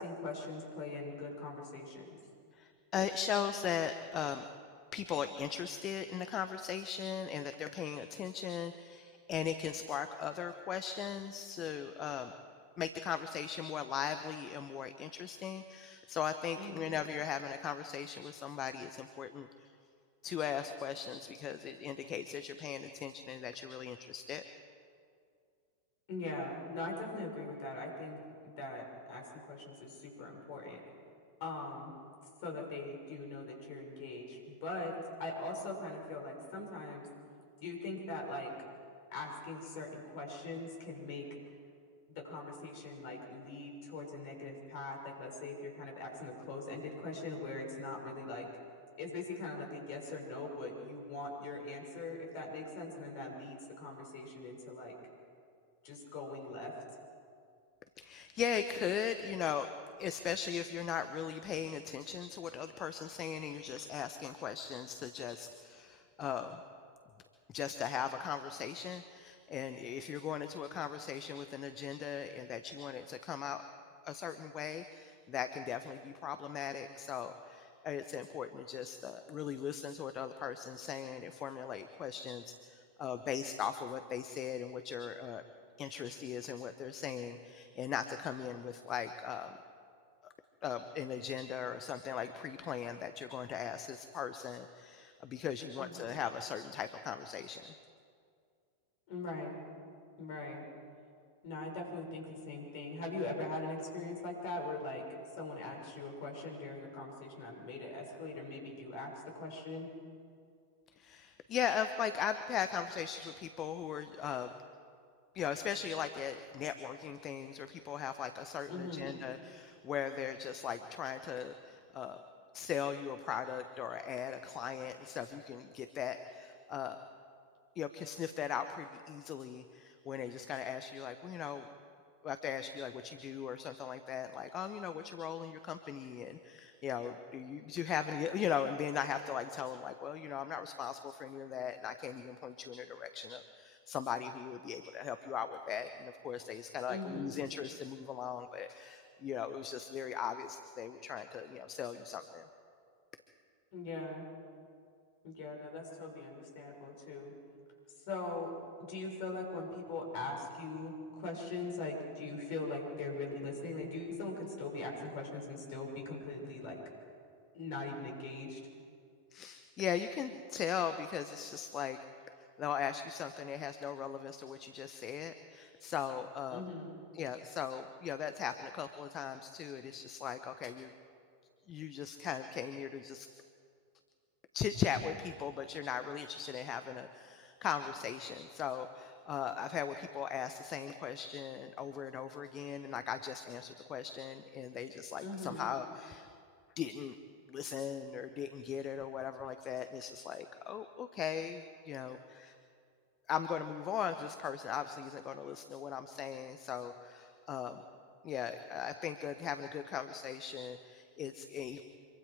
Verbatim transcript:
Questions play in good conversations. Uh, it shows that um, people are interested in the conversation and that they're paying attention, and it can spark other questions to um, make the conversation more lively and more interesting. So I think whenever you're having a conversation with somebody, it's important to ask questions because it indicates that you're paying attention and that you're really interested. Yeah, no, I definitely agree with that. I think that asking questions is super important, um, so that they do know that you're engaged. But I also kind of feel like sometimes, do you think that like asking certain questions can make the conversation like lead towards a negative path? Like, let's say if you're kind of asking a close-ended question where it's not really like, it's basically kind of like a yes or no, but you want your answer, if that makes sense. And then that leads the conversation into like just going left. Yeah, it could, you know, especially if you're not really paying attention to what the other person's saying and you're just asking questions to just uh, just to have a conversation. And if you're going into a conversation with an agenda and that you want it to come out a certain way, that can definitely be problematic. So uh, it's important to just uh, really listen to what the other person's saying and formulate questions uh, based off of what they said and what your uh, interest is in what they're saying, and not to come in with like um, uh, an agenda or something like pre-planned that you're going to ask this person uh, because you want to have a certain type of conversation. Right, right. No, I definitely think the same thing. Have you ever had an experience like that where like someone asked you a question during a conversation that made it escalate, or maybe you asked the question? Yeah, if, like I've had conversations with people who are uh, you know, especially like at networking things where people have like a certain Hmm. agenda where they're just like trying to uh, sell you a product or add a client and stuff. You can get that, uh, you know, can sniff that out pretty easily when they just kind of ask you like, well, you know, have to ask you like what you do or something like that. Like, oh, you know, what's your role in your company? And, you know, do you, do you have any, you know, and then I have to like tell them like, well, you know, I'm not responsible for any of that. And I can't even point you in the direction of somebody who would be able to help you out with that. And of course, they just kind of like lose Hmm. interest and move along. But, you know, it was just very obvious that they were trying to, you know, sell you something. Yeah. Yeah, no, that's totally understandable too. So, do you feel like when people ask you questions, like, do you feel like they're really listening? Like, do you think someone could still be asking questions and still be completely like not even engaged? Yeah, you can tell because it's just like they'll ask you something that has no relevance to what you just said. So, um, Hmm. yeah, so you know that's happened a couple of times too. And it's just like, okay, you you just kind of came here to just chit chat with people, but you're not really interested in having a conversation. So uh, I've had where people ask the same question over and over again, and like I just answered the question, and they just like somehow Hmm. didn't listen or didn't get it or whatever like that. And it's just like, oh, okay, you know, I'm going to move on. This person obviously isn't going to listen to what I'm saying. So, um, yeah, I think that having a good conversation, it's a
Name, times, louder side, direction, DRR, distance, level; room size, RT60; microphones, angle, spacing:
voice 1, 0.0-2.2 16.6-17.0 26.1-30.8 31.4-31.9 32.4-34.9 35.2-37.1 37.6-38.5 39.1-41.3 42.1-48.5 49.0-54.9 55.8-56.7 95.7-96.1 99.1-99.6 100.2-100.6 101.4-105.0 105.4-109.9 118.7-119.2 146.9-147.4 153.7-154.3 155.2-157.3 158.1-158.5 158.8-166.8 167.5-168.6 176.5-177.0 195.2-195.7, left 3 dB, 50° left, 1 dB, 6.3 m, -41 dB
voice 2, 2.5-4.4 4.9-12.3 12.8-19.7 20.2-24.4 58.0-59.7 60.0-66.6 67.5-73.6 74.0-85.4 85.8-89.6 90.6-97.6 111.0-114.5 115.3-122.2 122.5-127.0 127.8-131.7 132.2-152.4 169.3-172.0 172.4-176.6 177.1-180.9 181.7-183.3 184.5-196.3 196.8-197.2 197.5-202.6 203.3-207.8 208.2-211.8, left 8 dB, 30° left, 9 dB, 1.0 m, -39 dB
26.0 x 24.0 x 5.0 m, 2.2 s
figure-of-eight pair, 90°, 0 cm